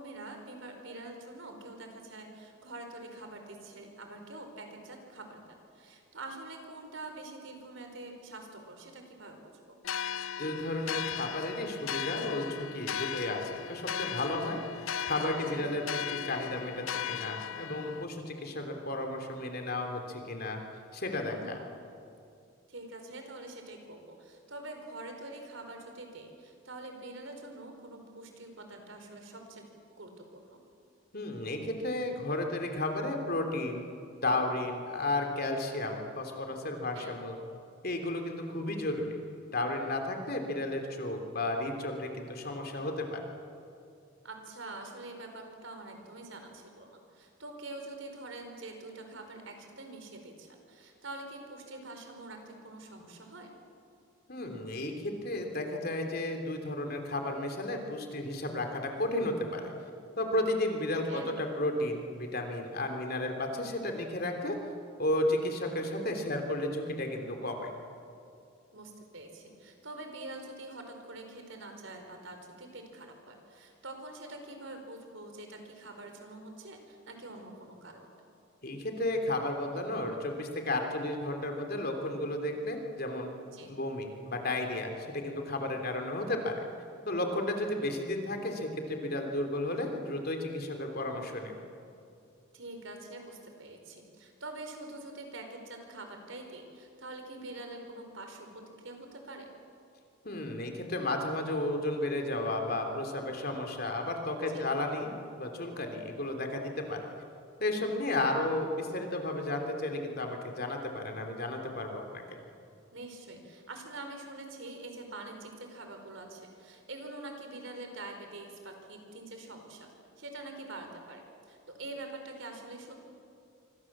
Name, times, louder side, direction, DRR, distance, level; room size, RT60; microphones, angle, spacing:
voice 1, 0.0-9.8 15.5-15.6 21.3-21.5 22.7-29.6 30.0-30.6 36.9-37.1 44.2-53.5 61.0-61.3 68.7-78.1 83.5-83.7 92.5-99.5 104.5-104.7 112.9-119.9 120.2-123.0, right 2 dB, 70° right, 4 dB, 4.7 m, -45 dB
sound 1, 9.8-18.0, left 8 dB, 75° left, 0.6 m, -37 dB
voice 2, 10.4-20.6 20.9-21.6 31.1-33.9 34.2-37.4 37.8-39.2 39.5-43.2 54.3-59.7 60.2-64.6 65.0-67.7 78.6-83.3 83.7-86.6 87.0-91.6 100.2-107.0 107.6-112.4, left 1 dB, 50° left, 4 dB, 3.3 m, -33 dB
26.5 x 25.5 x 7.5 m, 2.5 s
head